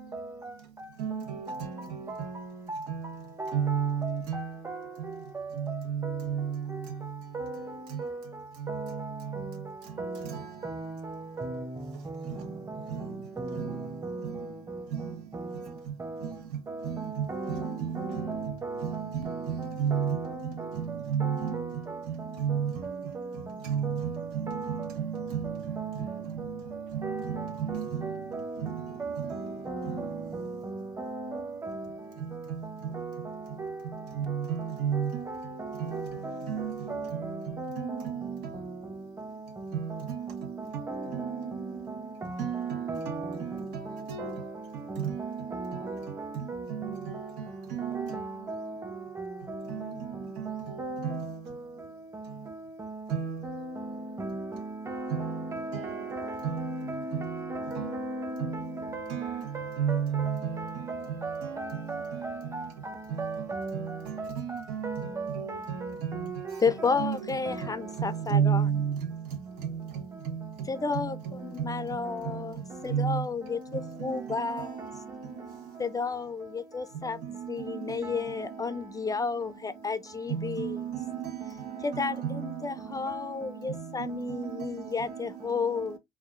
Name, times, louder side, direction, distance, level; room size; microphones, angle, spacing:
voice 1, 1.0-2.5 2.9-3.2 3.5-4.6 5.0-5.1 5.6-6.6 10.3-10.4 12.3-12.4 12.9-13.1 13.6-13.8 14.2-14.5 14.9-15.2 16.2-16.3 16.8-17.1 17.5-18.5 18.8-22.8 23.6-26.5 26.9-28.2 28.6-29.4 29.9-30.2 32.2-33.3 33.8-35.3 35.8-36.1 36.5-36.8 37.1-38.6 39.7-42.0 42.4-44.3 45.0-45.8 46.4-47.2 47.7-48.2 49.7-51.4 53.1-53.6 55.1-56.0 56.4-56.8 57.1-57.5 57.8-57.9 58.4-58.7 59.1-59.5 59.8-61.4 61.7-62.7 63.1-63.4 63.7-65.0 65.3-66.3 66.7-67.2 68.0-69.3 69.6-69.9 70.3-70.5 70.9-71.9 72.3-72.5 72.9-73.2 73.7-74.7 76.9-77.6 80.3-81.4 81.9-82.7 83.7-84.7, right 8 dB, 90° right, 1.2 m, -33 dB
voice 2, 3.4-4.1 4.7-4.8 6.0-6.1 7.3-7.5 8.0-8.1 8.7-9.0 10.0-10.2 10.6-11.1 11.4-11.6 13.4-13.6 14.0-14.2 16.0-16.1 16.7-18.9 19.3-19.4 19.9-20.2 21.2-22.0 23.8-24.0 24.5-24.7 25.8-25.9 27.0-28.5 29.0-29.2 29.7-30.0 30.4-30.5 31.0-31.8 33.0-33.1 33.6-33.7 34.9-35.4 35.9-36.4 36.9-37.2 37.6-37.9 40.9-41.1 42.9-43.3 44.2-44.4 45.5-46.3 47.9-48.7 50.8-51.2 53.5-53.6 54.2-55.8 56.1-62.6 63.2-63.7 64.2-64.3 64.8-65.6 66.1-66.3 67.5-67.6, right 2 dB, 15° right, 0.6 m, -36 dB
voice 3, 66.6-68.8 70.7-74.8 75.8-80.8 81.8-86.0, left 5 dB, 20° left, 0.3 m, -32 dB
4.7 x 2.3 x 2.4 m
cardioid pair, 110°, 17 cm